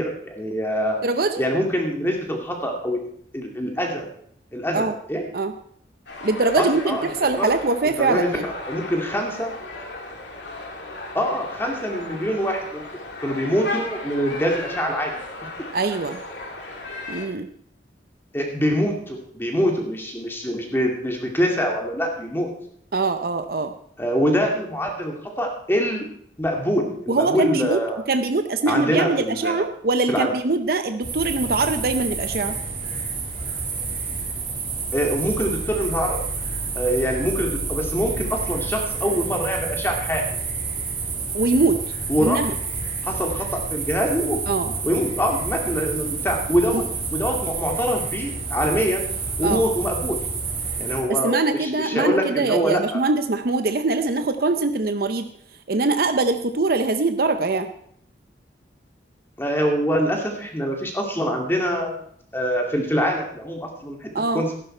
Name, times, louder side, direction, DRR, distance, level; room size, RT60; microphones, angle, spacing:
voice 1, 0.0-1.0 1.4-3.0 3.3-4.1 4.5-5.2 6.6-7.5 8.0-9.5 11.1-12.8 13.2-15.1 18.3-22.5 24.0-26.1 26.4-28.0 28.7-29.6 30.1-30.3 34.9-36.2 36.8-40.2 42.1-42.4 43.0-44.4 44.8-46.8 47.1-49.0 49.4-50.2 50.8-53.0 59.4-62.0 62.3-64.5, equal, 10° left, 1 dB, 2.2 m, -24 dB
voice 2, 1.0-1.4 4.7-4.9 5.3-5.5 6.2-8.5 15.7-16.2 17.1-17.5 22.9-23.7 27.1-27.8 28.1-32.5 41.3-41.8 42.2-42.5 44.5-44.7 46.7-46.8 49.4-49.6 51.1-55.3 55.7-57.7 64.1-64.4, right 3 dB, 55° right, 8 dB, 0.6 m, -22 dB
sound 1, 6.1-17.3, left 2 dB, 75° left, 2.5 m, -35 dB
sound 2, 31.0-51.0, right 4 dB, 30° right, 3.1 m, -29 dB
15.0 x 11.5 x 4.4 m, 0.65 s
head